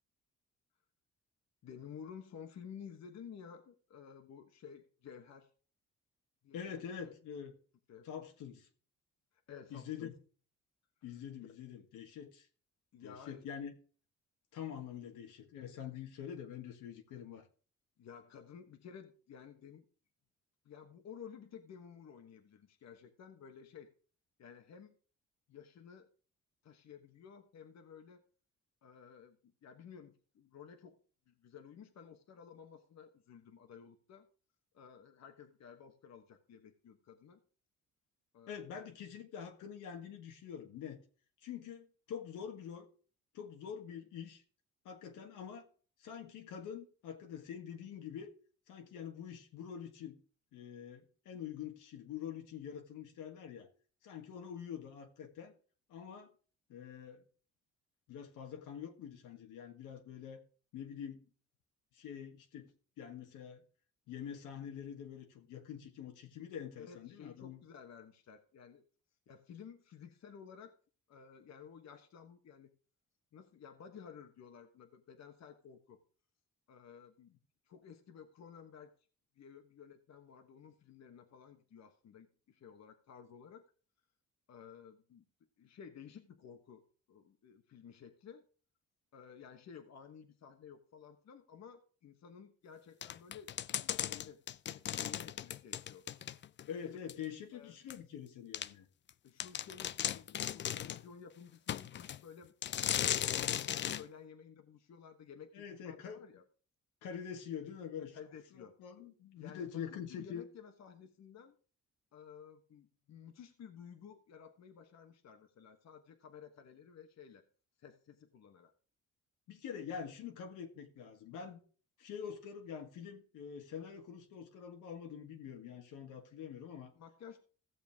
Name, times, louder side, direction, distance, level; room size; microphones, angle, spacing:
voice 1, 1.6-5.5 6.4-7.1 7.4-7.5 7.9-8.1 9.5-10.1 12.9-13.4 18.0-19.9 20.6-23.9 24.4-24.9 25.5-26.1 26.6-28.2 28.8-31.0 31.3-34.3 34.7-37.4 38.3-38.6 66.8-68.8 69.3-70.7 71.1-72.7 73.3-76.0 76.7-77.3 77.7-78.9 79.3-83.6 84.5-85.2 85.6-88.5 89.1-93.5 93.8-94.4 94.7-96.1 96.8-97.0 97.5-97.8 99.2-102.5 102.8-106.4 108.0-108.8 109.4-111.6 112.1-117.4 117.8-118.7 126.9-127.4, left 7 dB, 60° left, 1.3 m, -54 dB
voice 2, 6.5-7.6 8.0-8.7 9.7-10.2 11.0-12.5 13.0-13.7 14.5-17.5 38.5-41.0 41.4-42.9 43.3-44.4 44.8-45.6 46.0-48.3 48.7-50.2 50.5-53.7 54.0-55.5 55.9-56.3 56.7-57.2 58.1-60.4 60.7-61.3 61.9-63.6 64.1-67.6 96.7-98.9 105.5-106.3 107.0-108.2 108.5-110.5 119.5-121.6 122.0-126.9, left 8 dB, 85° left, 1.6 m, -45 dB
sound 1, 93.0-96.7 97.1-97.2 97.9-98.0 98.5-98.7 99.1-99.2 99.4-101.0 101.7-102.2 102.6-104.0, left 10 dB, 40° left, 0.4 m, -36 dB
15.5 x 6.9 x 3.5 m
cardioid pair, 90°, 30 cm